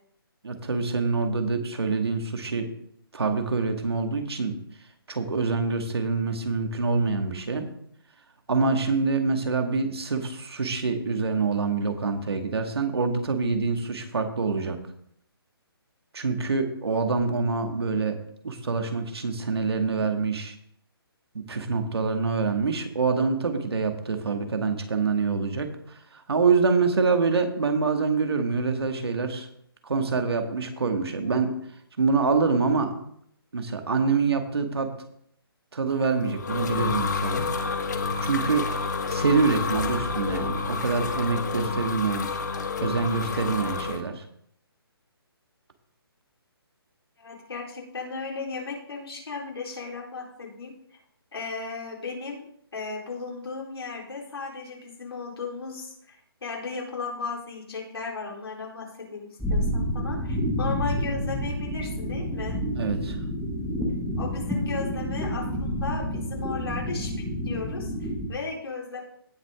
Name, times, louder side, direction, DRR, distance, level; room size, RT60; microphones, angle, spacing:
voice 1, 0.4-2.7 3.1-4.6 5.1-7.7 8.5-14.8 16.1-18.2 18.4-20.6 21.3-29.5 29.8-31.5 32.0-32.9 33.5-34.9 35.7-37.5 38.2-38.6 39.1-42.3 42.8-44.2 62.7-63.2, right 4 dB, 75° right, 5 dB, 2.0 m, -25 dB
sound 1, 36.0-44.0, left 4 dB, 45° left, 1.2 m, -29 dB
voice 2, 47.2-51.0 51.3-52.4 52.7-62.6 64.2-67.1 67.4-69.0, left 4 dB, 75° left, -1 dB, 4.1 m, -35 dB
sound 2, 59.4-68.3, equal, ahead, 0.9 m, -29 dB
16.5 x 6.3 x 3.7 m, 0.69 s
hypercardioid pair, 175°, 13 cm